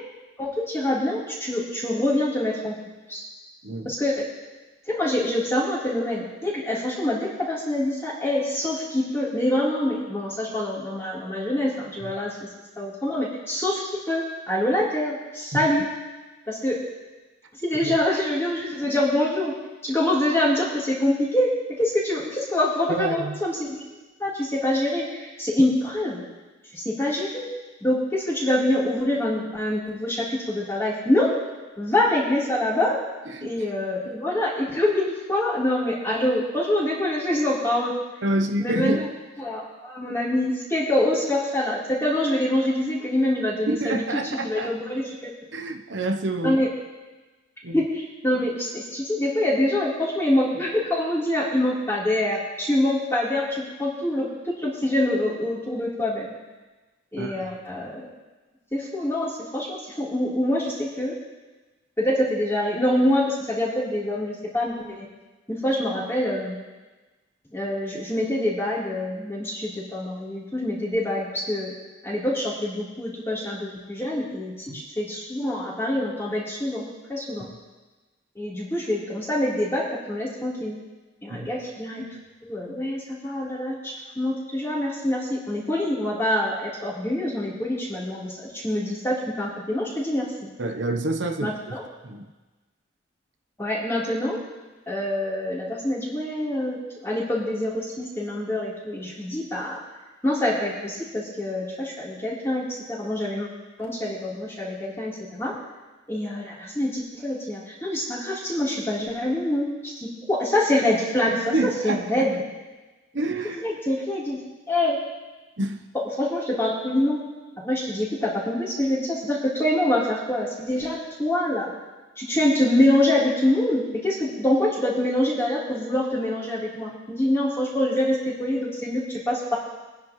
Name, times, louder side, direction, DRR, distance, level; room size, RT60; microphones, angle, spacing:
voice 1, 0.4-2.8 3.1-3.2 3.8-4.3 4.9-12.5 12.8-13.8 14.1-15.8 16.5-16.8 17.6-19.5 19.8-23.9 24.2-26.2 26.7-27.5 27.8-31.3 31.8-33.0 33.4-37.9 38.6-39.1 39.4-44.0 44.4-45.3 46.4-46.7 47.7-56.3 57.1-58.1 58.7-61.1 62.0-65.1 65.5-66.6 67.5-71.7 72.0-77.5 78.4-80.8 81.2-82.0 82.4-90.5 91.4-91.9 93.6-94.4 94.9-99.8 100.2-103.5 103.8-105.5 106.1-111.5 111.8-112.4 113.6-114.4 114.7-115.0 116.2-117.2 117.6-121.7 122.2-129.5, left 1 dB, 15° left, -6 dB, 3.7 m, -25 dB
voice 2, 22.9-23.4 33.3-33.7 38.2-39.1 43.7-44.7 45.5-46.6 47.6-47.8 57.2-57.4 74.7-74.8 81.3-81.5 90.6-91.7 92.0-92.3 111.5-112.3 113.1-113.6 115.6-115.8, right 2 dB, 65° right, 5 dB, 0.9 m, -28 dB
23.5 x 10.5 x 3.2 m, 1.2 s
head